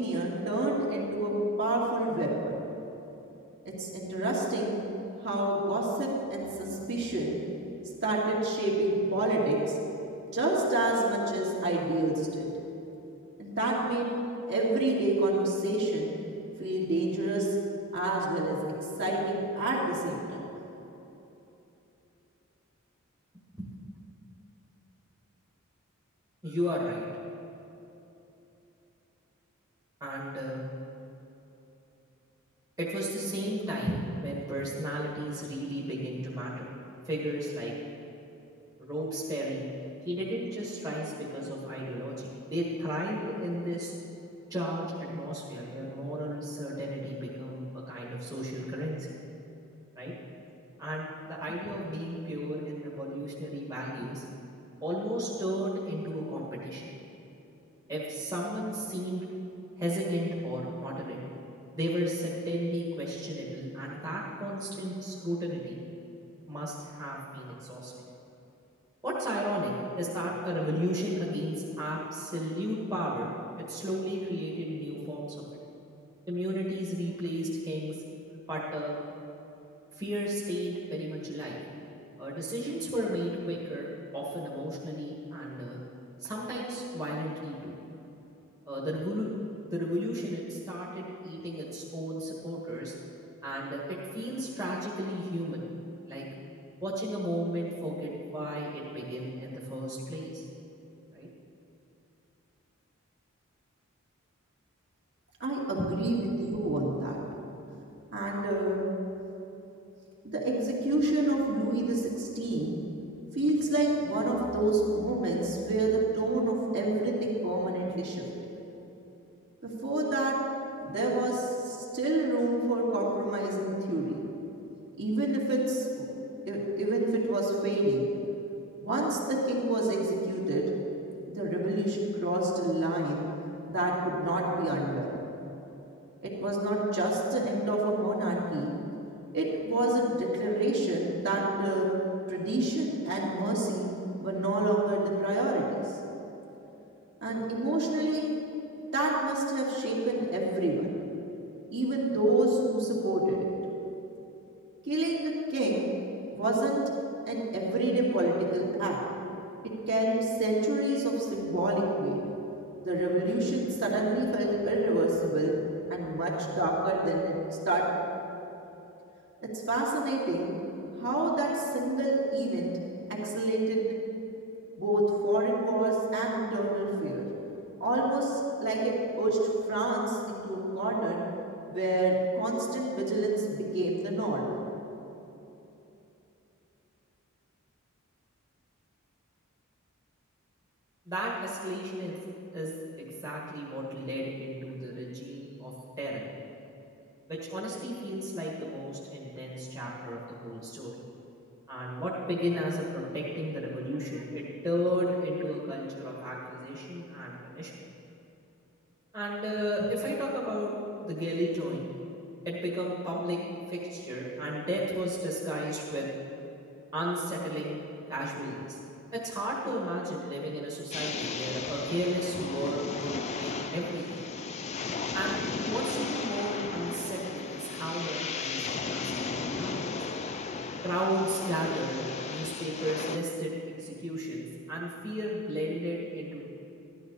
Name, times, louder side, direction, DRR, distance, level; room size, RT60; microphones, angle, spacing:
voice 1, 0.0-1.3 1.6-2.5 3.6-4.8 5.2-7.4 8.0-9.8 10.3-12.5 13.4-14.1 14.5-16.1 16.6-17.5 17.9-18.6 19.0-20.4 105.4-107.2 108.1-108.8 110.2-112.8 113.3-118.2 119.6-120.4 120.8-124.2 125.0-126.0 126.5-128.1 128.8-130.6 131.3-133.2 133.7-135.2 136.2-138.7 139.3-141.9 142.3-143.9 144.2-146.0 147.2-148.3 148.9-150.9 151.7-153.5 154.8-155.9 156.3-156.8 157.3-159.0 159.9-162.2 162.8-165.5 165.9-167.4 167.7-168.0 169.4-170.5 171.0-172.7 173.1-173.9 174.8-177.3 177.8-181.2 181.7-184.5, right 1 dB, 55° right, -4 dB, 2.4 m, -28 dB
voice 2, 26.4-27.0 30.0-30.6 32.8-36.7 37.0-37.7 38.8-39.6 40.0-43.9 44.5-49.1 49.9-50.1 50.8-54.2 54.8-56.8 57.9-59.2 59.8-61.2 61.7-65.8 66.5-67.9 69.0-73.3 73.7-75.3 76.3-78.0 78.5-79.0 79.9-81.6 82.2-83.9 84.1-85.8 86.2-87.8 88.7-89.3 89.6-92.9 93.4-93.8 94.1-95.6 96.0-96.2 96.8-100.5 101.1-101.3 105.8-105.9 191.0-192.2 192.5-196.2 197.3-201.0 201.7-207.7 209.1-211.9 212.4-213.4 213.7-216.1 216.9-217.8 218.1-218.8 219.1-224.2 225.1-225.4 225.7-230.0 230.8-236.4, equal, 15° right, -6 dB, 1.7 m, -34 dB
sound 1, 220.9-233.2, left 4 dB, 30° left, 0.4 m, -35 dB
13.5 x 12.5 x 4.1 m, 3.0 s
head